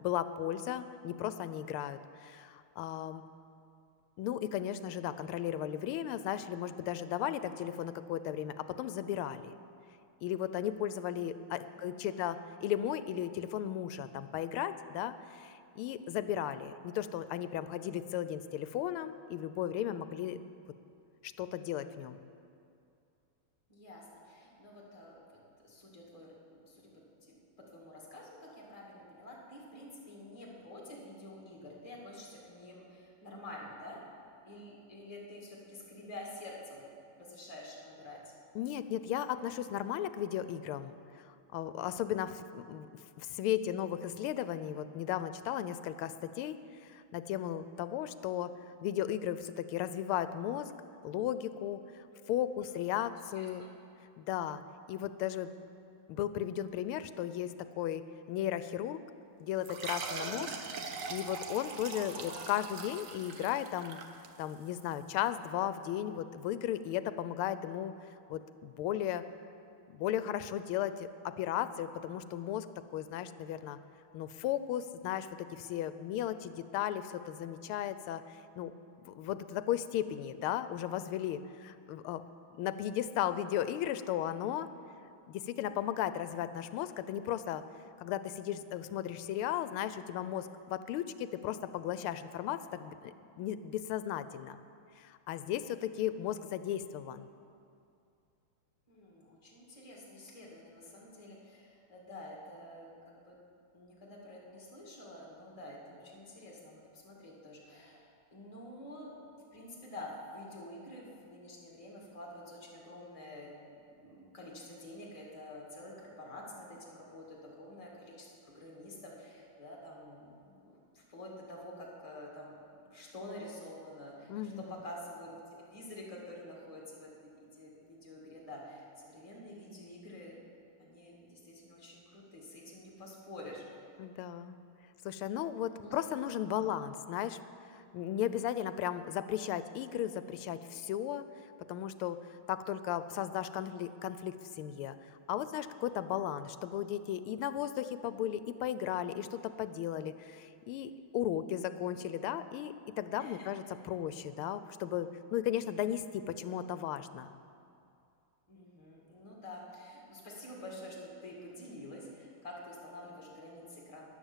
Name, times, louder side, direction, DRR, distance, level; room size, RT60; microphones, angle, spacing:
voice 1, 0.0-3.2 4.2-9.5 10.2-20.4 21.2-22.2 38.5-42.9 43.2-46.5 46.8-48.5 48.8-50.7 51.0-53.6 54.2-54.6 54.9-55.5 56.1-58.0 58.3-59.0 59.4-60.5 61.1-64.0 64.4-67.9 68.3-69.2 69.9-72.7 72.9-73.8 74.1-78.7 79.0-82.2 82.6-84.7 85.3-87.6 88.0-94.6 95.0-97.3 124.3-124.6 134.0-134.6 135.0-137.4 137.7-141.2 141.7-142.2 142.5-157.3, left 11 dB, 80° left, 13 dB, 1.5 m, -35 dB
voice 2, 11.7-12.2 23.7-26.9 27.2-27.4 27.7-34.0 34.4-36.8 37.2-38.3 52.1-52.2 53.3-53.7 62.1-62.5 98.9-102.9 103.2-103.4 103.7-113.5 113.9-122.5 122.8-130.4 130.8-134.0 135.8-135.9 136.5-136.8 153.1-153.5 158.5-164.1, left 1 dB, 15° left, -2 dB, 2.1 m, -48 dB
sound 1, 59.6-64.8, right 4 dB, 55° right, 0.9 m, -41 dB
12.5 x 10.5 x 7.3 m, 2.5 s
omnidirectional pair, 2.4 m